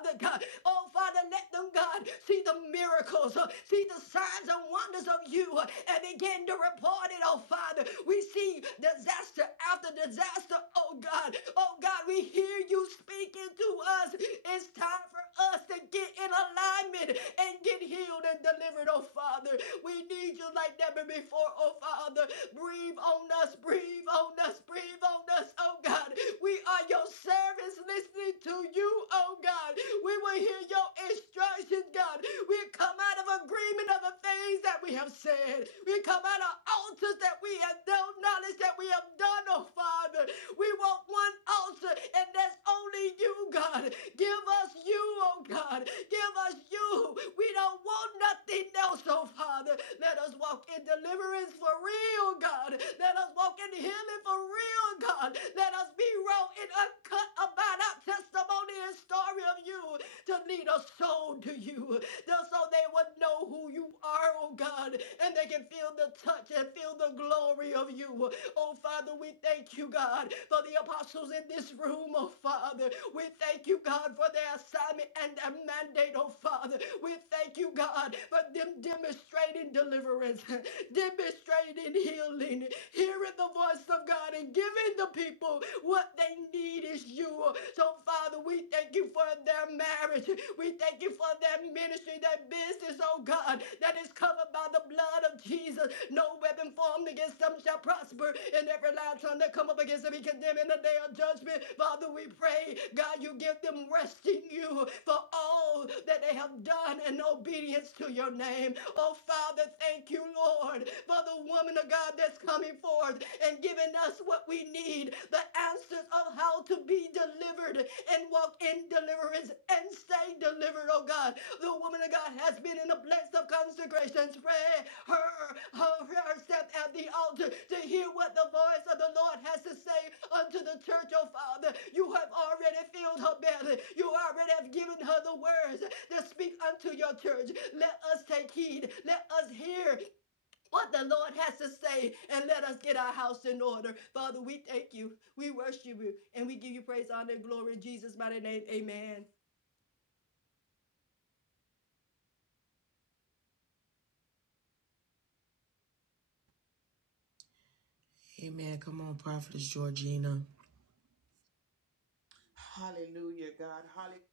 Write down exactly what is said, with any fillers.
God. Oh, Father, let them, God, see the miracles, uh, see the signs and wonders of you, uh, and begin to report it, oh, Father. We see disaster after disaster, oh, God. Oh, God, we hear you speaking to us. It's time for us to get in alignment and get healed and delivered, oh, Father. We need you like never before, oh, Father. Breathe on us, breathe on us, breathe on us, oh, God. We are your servants listening to you, oh, God. We will hear your instructions, God. We come out of agreement of the things that we have said. We come out of altars that we have no knowledge that we have done, oh Father. We want one altar, and that's only you, God. Give us you, oh God. Give us you. We don't want nothing else, oh Father. Let us walk in deliverance for real, God. Let us walk in healing for real, God. Let us be raw and uncut about our testimony and story of you, to lead a soul to you, just so they would know who you are, oh God, and they can feel the touch and feel the glory of you. Oh Father, we thank you, God, for the apostles in this room, oh Father. We thank you, God, for their assignment and their mandate, oh Father. We thank you, God, for them demonstrating deliverance, demonstrating healing, hearing the voice of God and giving the people what they need is you. So Father, we thank you for their marriage. We thank you for their ministry, their business, oh God, that is covered by the blood of Jesus. No weapon formed against them shall prosper, and every loud tongue that come up against them be condemned in the day of judgment. Father, we pray, God, you give them rest in you for all that they have done in obedience to your name. Oh Father, thank you, Lord, for the woman of God that's coming forth and giving us what we need, the answers of how to be delivered and walk in deliverance and stay delivered, oh God. The woman of God has been in a place of consecration. Pray her, her, herself at the altar to hear what the voice of the Lord has to say unto the church, oh Father. You have already filled her belly. You already have given her the words to speak unto your church. Let us take heed. Let us hear what the Lord has to say, and let us get our house in order. Father, we thank you. We worship you, and we give you praise, honor, and glory in Jesus' mighty name. Amen. Amen. Come on, Prophetess Georgina. Hallelujah, God. Hallelujah.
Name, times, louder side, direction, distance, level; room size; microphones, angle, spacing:
voice 1, 0.0-140.1 140.7-149.3, left 6 dB, 80° left, 0.7 m, -32 dB
voice 2, 158.4-160.4, right 5 dB, 85° right, 0.5 m, -37 dB
voice 3, 162.3-164.2, right 3 dB, 55° right, 1.1 m, -44 dB
7.4 x 3.7 x 6.1 m
head